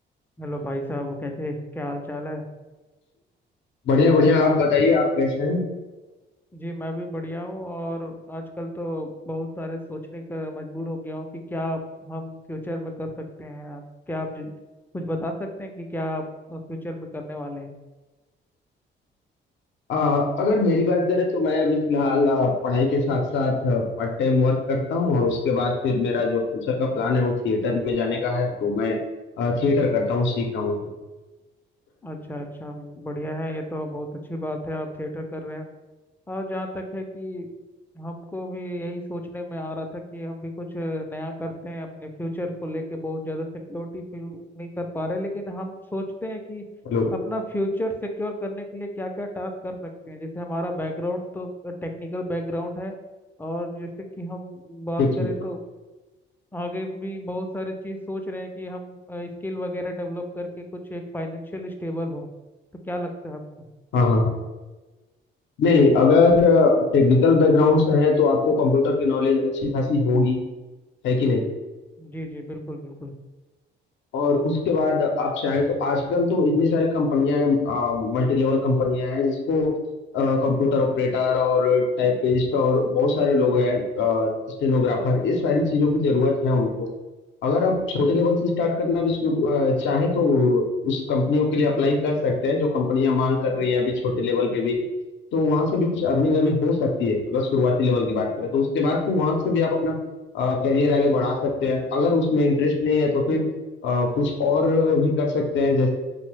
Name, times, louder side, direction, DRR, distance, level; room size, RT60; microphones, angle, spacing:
voice 1, 0.4-2.4 6.5-13.1 13.4-13.8 14.1-14.5 14.9-16.2 16.5-17.7 32.0-35.7 36.3-37.5 37.9-46.7 47.1-52.9 53.4-53.9 54.2-55.6 56.5-62.3 62.9-63.4 72.0-73.1, left 1 dB, 10° left, 4 dB, 0.4 m, -32 dB
voice 2, 3.9-5.6 19.9-29.0 29.4-30.8 46.9-47.1 55.0-55.3 63.9-64.3 65.6-70.4 71.0-71.4 74.1-79.8 80.1-84.3 84.6-86.9 87.4-94.8 95.3-100.0 100.3-103.5 103.8-105.9, left 3 dB, 70° left, 2 dB, 0.5 m, -21 dB
2.9 x 2.1 x 3.1 m, 1.2 s
cardioid pair, 90°, 20 cm